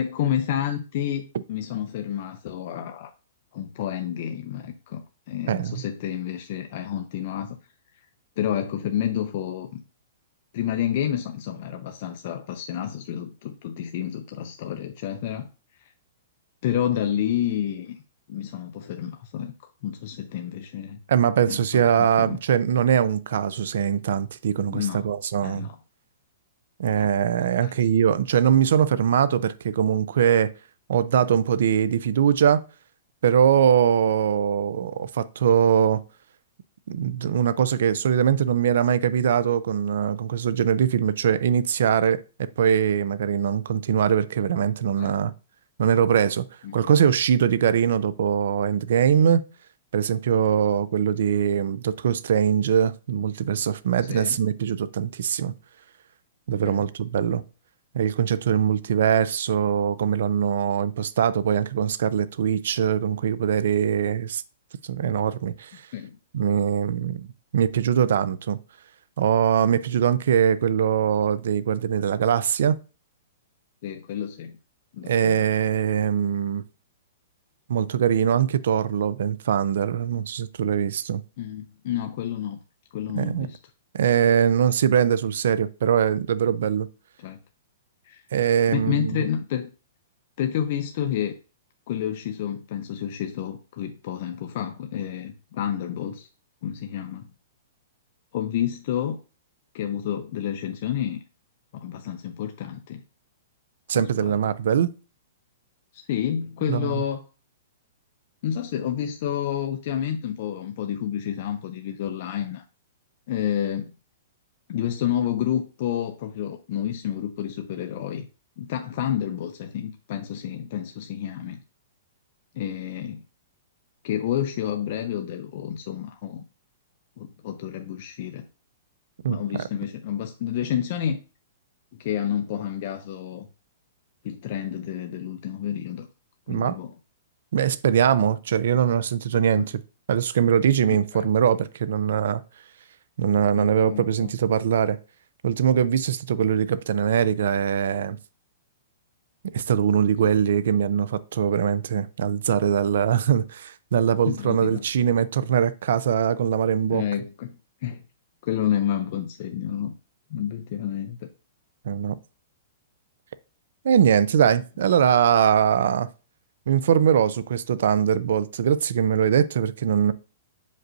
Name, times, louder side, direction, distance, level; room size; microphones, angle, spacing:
voice 1, 0.0-3.1 3.5-7.6 8.4-9.8 10.5-15.5 15.8-15.9 16.6-18.0 18.3-19.5 19.8-21.0 21.5-22.4 24.7-25.0 25.4-25.8 27.0-27.1 27.4-27.8 45.0-45.2 46.6-46.9 54.1-54.4 56.6-56.8 65.9-66.2 73.8-74.6 74.9-75.4 81.4-82.6 82.9-83.6 87.2-87.4 88.0-88.2 88.7-89.7 90.4-91.4 91.9-96.3 96.6-97.3 98.3-99.2 99.7-101.2 101.7-103.0 103.9-104.3 105.9-107.2 108.4-112.6 113.3-113.9 114.7-118.3 118.6-121.6 122.5-123.2 124.0-126.4 127.2-128.5 129.3-131.2 131.9-133.5 134.2-136.1 136.5-136.9 139.5-139.7 141.1-141.3 143.6-144.3 150.2-150.3 154.3-154.8 156.9-158.0 158.4-159.9 160.3-161.3, left 10 dB, 45° left, 0.5 m, -29 dB
voice 2, 5.5-5.8 21.1-25.7 26.8-30.5 30.9-32.6 33.2-36.0 36.9-45.3 45.8-46.4 46.7-49.4 49.9-55.5 56.5-57.4 57.9-64.4 64.8-65.8 66.3-67.3 67.5-68.6 69.2-72.8 75.1-76.6 77.7-81.2 83.1-83.5 83.9-86.9 88.3-89.2 103.9-105.0 106.7-107.0 129.2-129.4 136.5-136.8 137.5-139.6 140.1-142.4 143.2-145.0 145.4-148.2 149.5-157.0 161.9-162.2 163.8-166.1 166.7-170.1, right 8 dB, 65° right, 0.4 m, -22 dB
7.4 x 5.3 x 2.6 m
hypercardioid pair, 170°, 0 cm